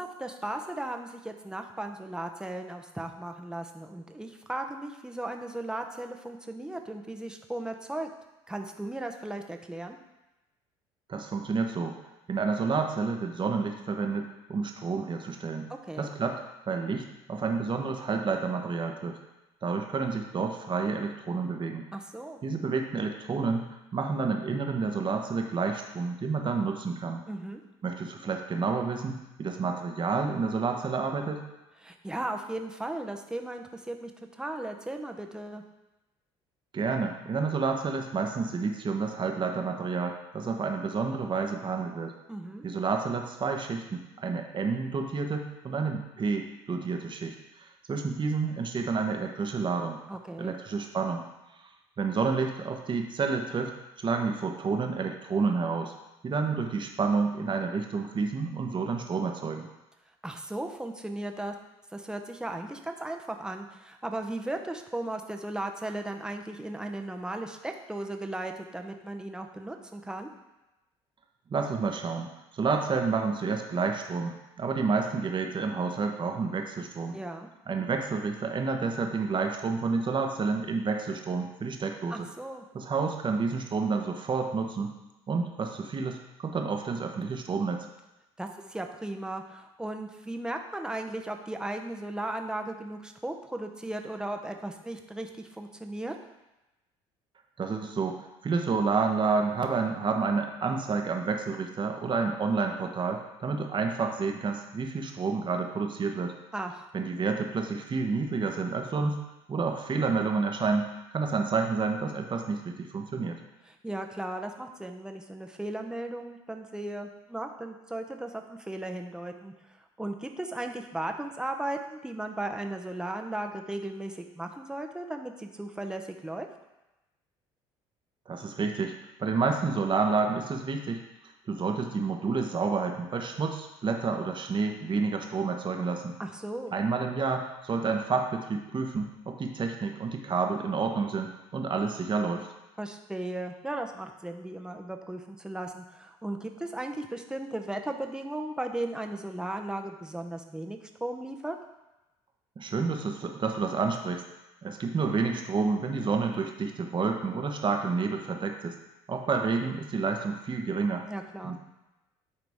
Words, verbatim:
Auf der Straße, da haben sich jetzt Nachbarn Solarzellen aufs Dach machen lassen. Und ich frage mich, wie so eine Solarzelle funktioniert und wie sie Strom erzeugt. Kannst du mir das vielleicht erklären? Das funktioniert so. In einer Solarzelle wird Sonnenlicht verwendet, um Strom herzustellen. Okay. Das klappt, weil Licht auf ein besonderes Halbleitermaterial trifft. Dadurch können sich dort freie Elektronen bewegen. Ach so. Diese bewegten Elektronen machen dann im Inneren der Solarzelle Gleichstrom, den man dann nutzen kann. Mhm. Möchtest du vielleicht genauer wissen, wie das Material in der Solarzelle arbeitet? Ja, auf jeden Fall. Das Thema interessiert mich total. Erzähl mal bitte. Gerne. In einer Solarzelle ist meistens Silizium das Halbleitermaterial, das auf eine besondere Weise behandelt wird. Die Mhm. Solarzelle hat zwei Schichten, eine N-dotierte und eine P-dotierte Schicht. Zwischen diesen entsteht dann eine elektrische Ladung, Okay. elektrische Spannung. Wenn Sonnenlicht auf die Zelle trifft, schlagen die Photonen Elektronen heraus, die dann durch die Spannung in eine Richtung fließen und so dann Strom erzeugen. Ach so, funktioniert das. Das hört sich ja eigentlich ganz einfach an. Aber wie wird der Strom aus der Solarzelle dann eigentlich in eine normale Steckdose geleitet, damit man ihn auch benutzen kann? Lass uns mal schauen. Solarzellen machen zuerst Gleichstrom, aber die meisten Geräte im Haushalt brauchen Wechselstrom. Ja. Ein Wechselrichter ändert deshalb den Gleichstrom von den Solarzellen in Wechselstrom für die Ach Steckdose. so. Das Haus kann diesen Strom dann sofort nutzen und, was zu viel ist, kommt dann oft ins öffentliche Stromnetz. Das ist ja prima. Und wie merkt man eigentlich, ob die eigene Solaranlage genug Strom produziert oder ob etwas nicht richtig funktioniert? Das ist so. Viele Solaranlagen haben, ein, haben eine Anzeige am Wechselrichter oder ein Online-Portal, damit du einfach sehen kannst, wie viel Strom gerade produziert wird. Ach, Wenn die Werte plötzlich viel niedriger sind als sonst oder auch Fehlermeldungen erscheinen, kann das ein Zeichen sein, dass etwas nicht richtig funktioniert. ja klar, das macht Sinn. Wenn ich so eine Fehlermeldung dann sehe, ja, dann sollte das auf einen Fehler hindeuten. Und gibt es eigentlich Wartungsarbeiten, die man bei einer Solaranlage regelmäßig machen sollte, damit sie zuverlässig läuft? Das ist richtig. Bei den meisten Solaranlagen ist es wichtig, du solltest die Module sauber halten, weil Schmutz, Blätter oder Schnee weniger Strom erzeugen lassen. Ach so. Einmal im Jahr sollte ein Fachbetrieb prüfen, ob die Technik und die Kabel in Ordnung sind und alles sicher läuft. Verstehe. Ja, das macht Sinn, die immer überprüfen zu lassen. Und gibt es eigentlich bestimmte Wetterbedingungen, bei denen eine Solaranlage besonders wenig Strom liefert? Schön, dass, es, dass du das ansprichst. Es gibt nur wenig Strom, wenn die Sonne durch dichte Wolken oder starke Nebel verdeckt ist. Auch bei Regen ist die Leistung viel geringer. Ja, klar.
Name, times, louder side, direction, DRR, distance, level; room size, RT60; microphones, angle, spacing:
voice 1, 0.0-8.1 8.5-10.0 15.9-16.1 21.9-22.4 27.3-27.6 31.8-35.6 42.3-42.7 50.1-50.5 60.2-61.6 61.9-70.3 77.1-77.5 82.1-82.6 88.4-96.1 106.5-106.8 113.8-119.5 120.0-126.5 136.2-136.7 142.8-151.6 161.1-161.6, right 1 dB, 5° right, 4 dB, 0.8 m, -36 dB
voice 2, 11.1-12.0 12.3-15.7 16.0-16.4 16.7-19.2 19.6-21.9 22.4-23.6 23.9-27.2 27.8-31.5 36.7-42.1 42.6-50.0 50.4-51.2 52.0-55.9 56.2-59.7 71.5-77.2 77.7-82.3 82.7-84.9 85.3-87.9 97.6-106.4 106.9-109.2 109.5-110.9 111.1-113.4 128.3-128.9 129.2-131.0 131.5-136.2 136.7-142.5 152.6-154.3 154.6-158.8 159.1-161.1 161.4-161.6, right 4 dB, 35° right, 4 dB, 1.0 m, -29 dB
9.6 x 3.9 x 3.6 m, 0.97 s
hypercardioid pair, 65°, 14 cm